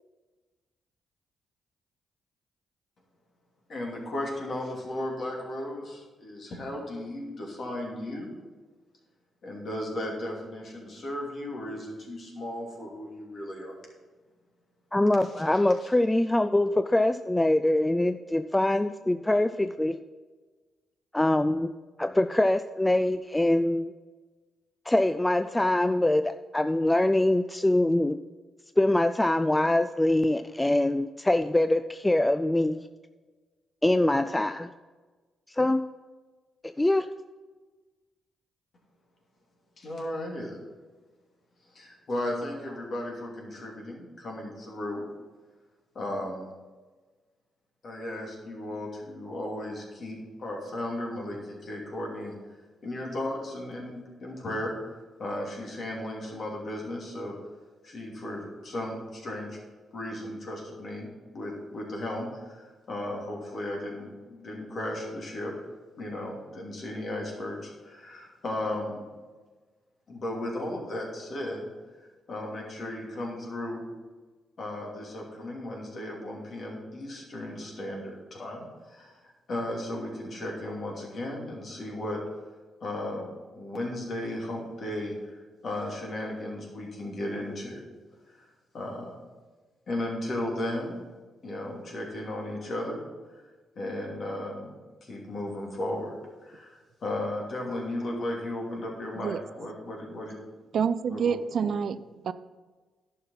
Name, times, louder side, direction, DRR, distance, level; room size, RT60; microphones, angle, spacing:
voice 1, 3.7-8.3 9.4-13.8 15.5-15.6 39.8-40.6 41.7-45.1 45.9-46.5 47.8-52.3 52.8-54.7 55.2-57.3 57.8-59.6 59.9-65.5 66.0-69.0 70.1-71.7 72.0-73.8 74.6-79.2 79.5-82.2 82.8-85.3 85.6-87.8 88.3-88.5 88.7-89.2 89.9-91.0 91.4-93.0 93.8-94.7 95.0-96.1 96.4-100.3 101.1-101.4 101.6-101.7, left 1 dB, 55° left, -1 dB, 2.7 m, -35 dB
voice 2, 14.9-20.0 21.1-21.7 22.0-23.9 24.9-28.2 28.8-32.8 33.8-34.7 35.5-35.8 36.6-37.1, left 1 dB, 15° left, 9 dB, 0.4 m, -24 dB
voice 3, 100.7-102.3, right 6 dB, 60° right, 14 dB, 0.4 m, -28 dB
11.0 x 5.6 x 5.6 m, 1.3 s
hypercardioid pair, 45°, 0 cm